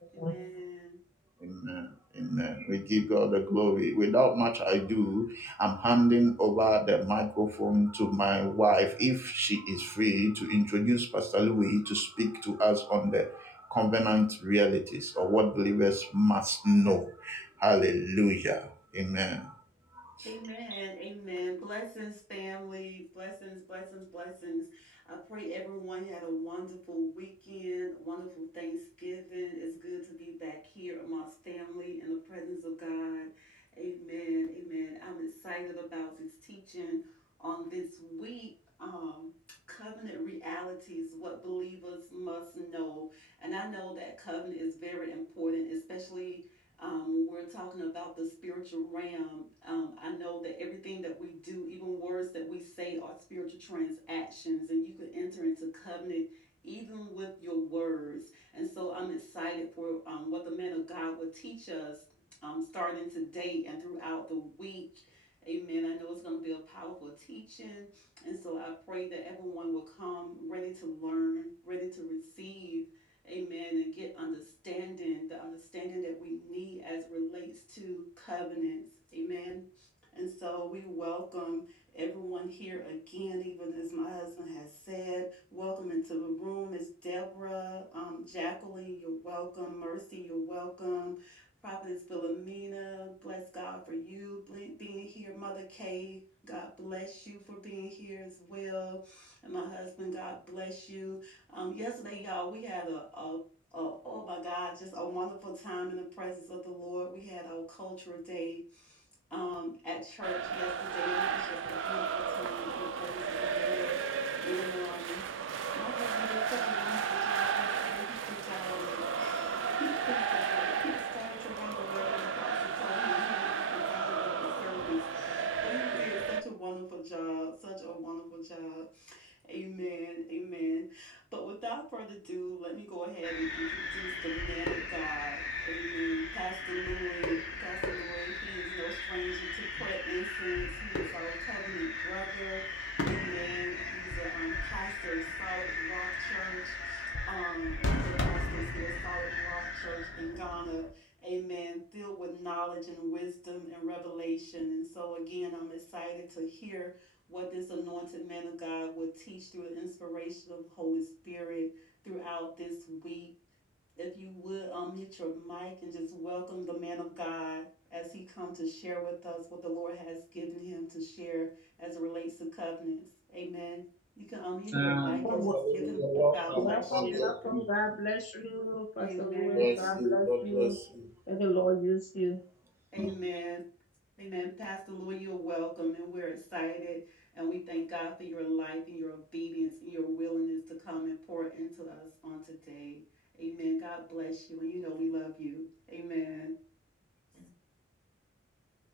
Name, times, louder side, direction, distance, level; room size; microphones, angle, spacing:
voice 1, 0.1-1.0 20.2-37.1 37.4-38.5 38.8-46.4 46.8-62.0 62.4-72.9 73.2-103.4 103.7-109.0 109.3-115.3 115.8-163.3 164.0-173.9 174.2-177.3 179.0-180.0 182.9-183.6 184.2-193.0 193.3-196.6 197.3-197.5, right 1 dB, 5° left, 1.7 m, -39 dB
voice 2, 1.4-19.5 20.0-20.3 20.7-20.8 174.7-177.6 179.6-181.1 183.0-183.1, equal, 15° right, 0.5 m, -28 dB
sound 1, 110.2-126.4, right 6 dB, 75° right, 0.4 m, -33 dB
sound 2, 133.2-150.9, left 3 dB, 70° left, 0.8 m, -36 dB
voice 3, 176.6-180.8 181.3-182.4, right 1 dB, 40° left, 0.6 m, -32 dB
5.6 x 2.5 x 2.9 m
head